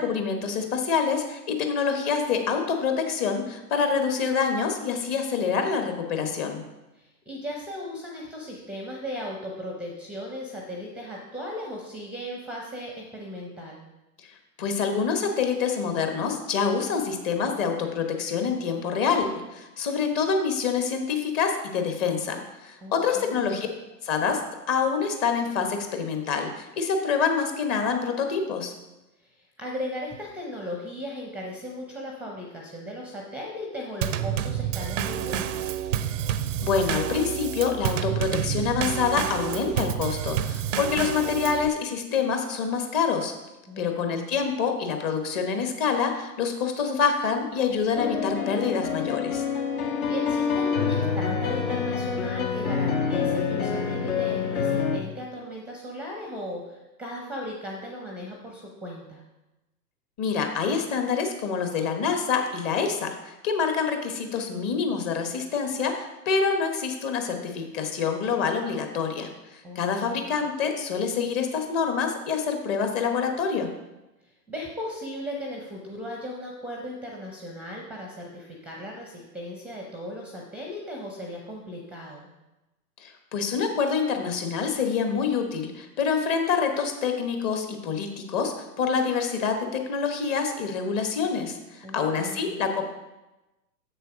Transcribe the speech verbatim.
descubrimientos espaciales y tecnologías de autoprotección para reducir daños y así acelerar la recuperación. ¿Y ya se usan estos sistemas de autoprotección en satélites actuales o sigue en fase experimental? Pues algunos satélites modernos ya usan sistemas de autoprotección en tiempo real, sobre todo en misiones científicas y de defensa. Otras Ok. tecnologías avanzadas aún están en fase experimental y se prueban más que nada en prototipos. ¿Agregar estas tecnologías encarece mucho la fabricación de los satélites o los costos están en línea? Bueno, al principio la autoprotección avanzada aumenta el costo, porque los materiales y sistemas son más caros, pero con el tiempo y la producción en escala, los costos bajan y ayudan a evitar pérdidas mayores. ¿Y existe algún estándar internacional que garantice que un satélite es resistente a tormentas solares o cada fabricante lo maneja por su cuenta? Mira, hay estándares como los de la NASA y la E S A, que marcan requisitos mínimos de resistencia, pero no existe una certificación global obligatoria. Cada Ok. fabricante suele seguir estas normas y hacer pruebas de laboratorio. ¿Ves posible que en el futuro haya un acuerdo internacional para certificar la resistencia de todos los satélites o sería complicado? Pues un acuerdo internacional sería muy útil, pero enfrenta retos técnicos y políticos por la diversidad de tecnologías y regulaciones. Aún Ok. así, la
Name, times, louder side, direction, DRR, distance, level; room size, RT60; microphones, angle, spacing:
voice 1, 0.0-6.6 14.2-23.7 24.0-24.4 24.7-28.7 36.6-43.3 43.8-49.4 60.2-73.7 83.0-92.9, left 6 dB, 30° left, 5 dB, 1.2 m, -26 dB
voice 2, 6.9-13.9 22.8-23.6 29.2-35.7 43.7-44.4 49.7-59.2 69.6-70.4 74.2-82.3 91.8-92.6, equal, ahead, 0 dB, 0.7 m, -37 dB
Drum kit / Snare drum / Bass drum, 34.0-41.7, right 10 dB, 50° right, 0.6 m, -29 dB
sound 1, 47.9-55.0, left 6 dB, 60° left, 1.6 m, -27 dB
7.4 x 6.8 x 5.0 m, 1.0 s
hypercardioid pair, 120°, 50 cm